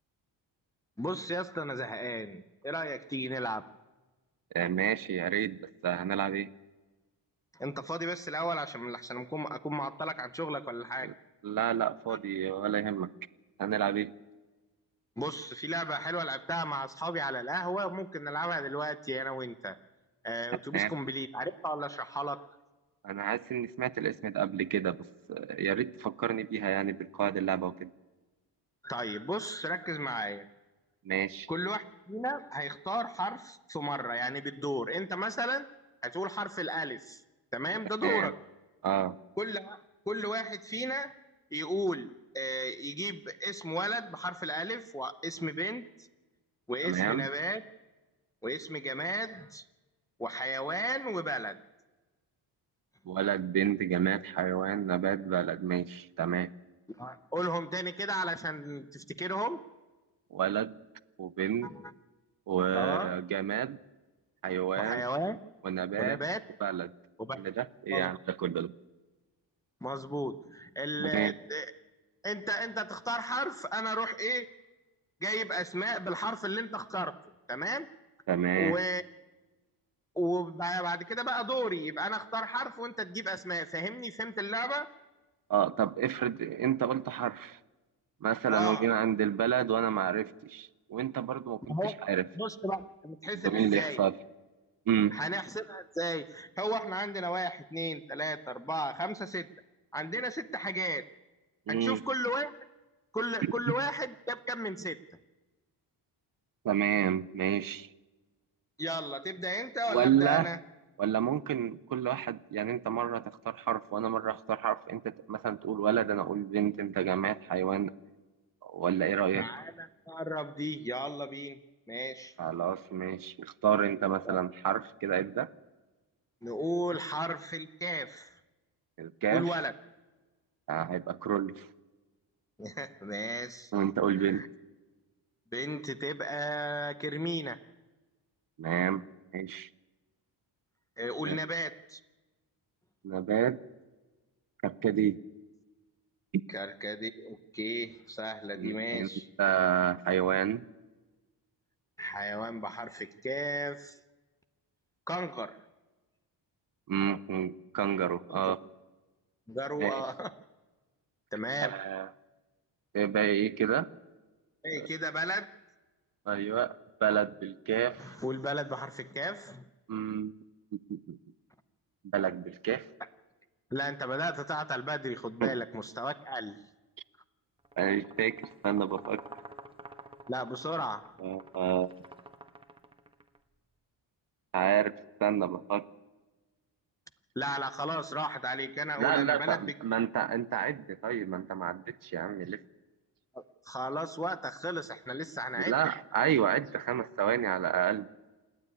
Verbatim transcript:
بص يا اسطى، انا زهقان. ايه رايك تيجي نلعب؟ آه، ماشي يا ريت، بس هنلعب ايه؟ انت فاضي بس الاول عشان عشان اكون اكون معطلك عن شغلك ولا حاجه؟ لا لا، فاضي ولا يهمك. هنلعب ايه؟ بص، في لعبه حلوه لعبتها مع اصحابي على القهوه، ممكن نلعبها دلوقتي انا وانت. آه، اتوبيس تمام. كومبليت، عارفها ولا اشرحها لك؟ انا حاسس اني سمعت الاسم ده قبل كده، بس آه، يا ريت تفكرني بيها، يعني بالقواعد اللعبة وكده. طيب بص، ركز معايا. ماشي. كل واحد فينا هيختار حرف في مره، يعني بالدور. انت مثلا هتقول حرف الالف. تمام، ده تمام. دورك. اه. كل كل واحد فينا يقول آه، يجيب اسم ولد بحرف الألف، واسم بنت، واسم تمام. نبات، واسم جماد، وحيوان، وبلد. ولد بنت جماد حيوان نبات بلد، ماشي تمام. قولهم تاني كده علشان تفتكرهم. ولد وبنت اه، وجماد حيوان وحيوان، ونبات ونبات، وبلد، كل وبلد. ده ايه يعني؟ ده كله ده؟ مظبوط. ال... تمام. انت انت تختار حرف، انا اروح ايه، جايب اسماء بالحرف اللي انت اخترته. تمام. و... تمام. وبعد كده بقى دوري، يبقى انا اختار حرف وانت تجيب اسماء. فاهمني؟ فهمت اللعبة؟ اه، طب افرض انت قلت حرف مثلا وجينا اه. عند البلد وانا ما عرفتش وانت برضو ما ما كنتش هو عارف، بص بقى، يبقى بتحسب مين اللي ازاي؟ يخسر؟ امم هنحسبها ازاي؟ هو احنا عندنا واحد اتنين تلاتة اربعة خمسة ستة، عندنا ست حاجات. هنشوف امم كل واحد كل كل واحد جاب كام من ستة. تمام ماشي. يلا، تبدأ انت ولا ابدأ ولا انا؟ ولا ممكن كل واحد، يعني انت مرة تختار حرف وانا مرة اختار حرف، انت ت- مثلا تقول ولد انا اقول بنت، انت جماد حيوان، ولا ايه رأيك؟ تعالى نقرب دي، يلا بينا. ماشي. خلاص ماشي، اختار انت مثلا حرف كده، ابدأ. نقول حرف الكاف. قول الكاف. ولد. آه هيبقى كرولف. ماشي. وانت قول بنت. بنت تبقى كرمينة. تمام ماشي. اه، قول نبات. نبات كركديه. كركديه. اوكي، سهلة دي. انت ماشي. حيوان. حيوان بحرف الكاف. كنغر. ممكن كنجرو، اه. جروة. ماشي. تمام. آه، يبقى ايه كده؟ ايه كده، بلد. ايوه، بلد بالكاف. والبلد بحرف الكاف. مم، بلد بالكاف. لا، انت بدأت تعطل بدري، خد بالك مستواك قل. انا مش فاكر، استنى بفكر. لا، بسرعة. آه، آه، عارف، استنى بفكر. لا لا، خلاص راحت عليك. انا لا اقول انا لا، بلد طب ما بك. انت انت عد، طيب ما انت ما عدتش يا عم لسه. خلاص وقتك خلص، احنا لسه هنعد. لا ايوه، عد خمس ثواني على الاقل.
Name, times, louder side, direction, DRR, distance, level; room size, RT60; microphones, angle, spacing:
voice 1, 1.0-3.7 7.5-11.1 12.1-12.2 15.2-19.8 20.2-22.5 28.8-30.4 31.5-35.7 36.0-37.2 37.5-38.4 39.4-41.1 41.5-45.8 46.7-47.6 48.4-49.6 50.2-51.6 57.0-59.6 61.6-61.9 62.7-63.2 64.8-65.4 66.0-66.4 67.2-67.4 67.9-68.1 69.8-71.7 72.2-74.5 75.2-77.2 77.5-77.9 78.5-79.0 80.2-84.9 88.5-88.9 91.7-91.9 92.4-94.0 95.1-99.5 99.9-101.1 101.7-102.5 103.1-105.0 108.8-110.6 119.3-121.6 121.9-122.3 124.2-124.4 126.4-128.4 129.3-129.7 132.6-133.7 134.1-134.5 135.5-137.6 141.0-142.0 146.5-149.3 152.0-154.0 155.1-155.6 158.3-158.4 159.5-160.4 161.3-161.8 164.6-165.5 168.0-169.6 173.7-176.6 180.3-181.1 187.4-189.7 193.3-195.8, right 1 dB, 5° left, 9 dB, 0.7 m, -34 dB
voice 2, 4.5-6.5 11.0-11.1 11.4-13.1 13.6-14.1 20.7-20.9 23.0-25.0 25.3-27.9 31.0-31.5 38.0-38.3 38.8-39.2 46.8-47.3 53.1-56.5 60.3-60.8 61.2-61.7 62.5-63.8 64.4-65.0 65.6-66.2 66.6-66.9 67.4-68.7 71.0-71.3 78.3-78.8 85.5-87.6 88.2-92.2 93.4-94.1 94.9-95.2 101.7-102.0 103.4-103.5 106.6-107.9 109.9-110.5 111.0-117.9 118.6-119.5 122.4-125.5 129.0-129.6 130.7-131.7 133.7-134.4 138.6-139.0 139.3-139.7 141.3-141.4 143.0-143.6 144.6-145.2 148.6-149.1 149.4-150.7 156.9-158.6 159.8-160.0 161.6-162.1 162.9-163.9 164.8-164.9 166.3-166.8 167.0-168.1 169.9-170.3 170.7-171.2 172.1-172.9 175.4-175.5 177.8-179.2 181.2-181.9 184.5-185.8 189.0-192.6 195.5-198.1, right 10 dB, 45° right, 18 dB, 0.7 m, -30 dB
sound 1, 177.6-183.4, right 2 dB, 10° right, 1.3 m, -50 dB
27.5 x 9.7 x 9.6 m, 1.2 s
cardioid pair, 90°, 46 cm